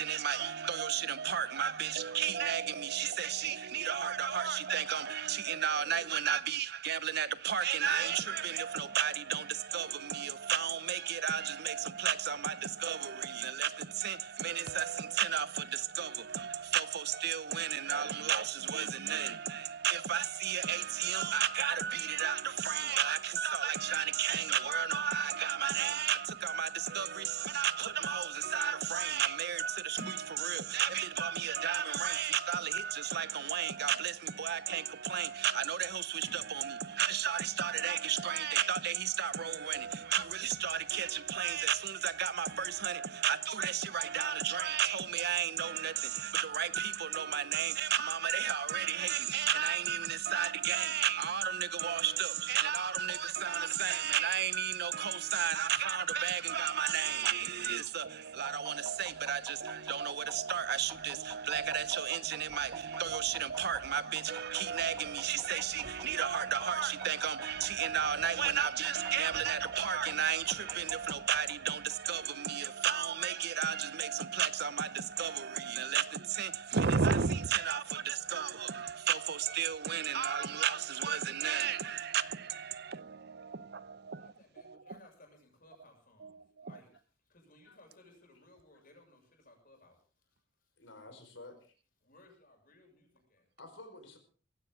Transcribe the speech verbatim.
In my throw your shit in park, my bitch keep nagging me. She say she need a heart to heart. She think I'm cheating all night when I be gambling at the park. And I ain't tripping if nobody don't discover me. If I don't make it, I'll just make some plaques on my discoveries. In less than ten minutes, I seen ten off for Discover. Fofo still winning, all them losses wasn't nothing. If I see an A T M, I gotta beat it out the frame. I can talk like Johnny Kane, the world know how I got my name. I took out my discoveries, put them hoes inside a frame. I'm married to the streets for real. That bitch bought me a diamond ring. Freestyle hit just like on Wayne. God bless me, boy, I can't complain. I know that hoe switched up on me. The shawty started acting strange. They thought that he stopped road running. He really started catching planes. As soon as I got my first hundred, I threw that shit right down the drain. Told me I ain't know nothing, but the right people know my name. Mama, they already hate me, and I ain't even inside the game. All them niggas washed up, and all them niggas sound the same. And I ain't need no cosign. I found a bag and got my name. It's a lot I wanna say, but I just don't know where to start. I shoot this black out at your engine, it might throw your shit in park. My bitch keep nagging me. She say she need a heart to heart. She think I'm cheating all night when I be gambling at the park. And I ain't tripping if nobody don't discover me. If I don't make it, I'll just make some plaques on my discoveries. In less than ten minutes, I see ten off for Discover. Fofo still winning, all them losses wasn't nothing. I gotta start making Clubhouse songs. Like, cause when you come to this to the real world, they don't know shit about Clubhouse. Nah, that's a fact. Where's our real music at? I fuck with the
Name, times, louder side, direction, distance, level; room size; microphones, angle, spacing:
voice 1, 0.0-84.3 84.6-85.0 86.2-86.7, right 9 dB, 55° right, 0.7 m, -33 dB
Sliding door, 26.0-26.1 26.3-31.3 32.3-37.2, left 1 dB, 30° left, 1.9 m, -60 dB
sound 1, 56.5-72.5, right 2 dB, 20° right, 1.7 m, -52 dB
voice 2, 84.0-86.9 87.3-90.0 90.8-90.9 92.0-93.5, left 2 dB, 50° left, 6.7 m, -61 dB
voice 3, 90.8-91.7 93.6-94.2, left 2 dB, 80° left, 4.8 m, -51 dB
19.0 x 16.0 x 3.7 m
head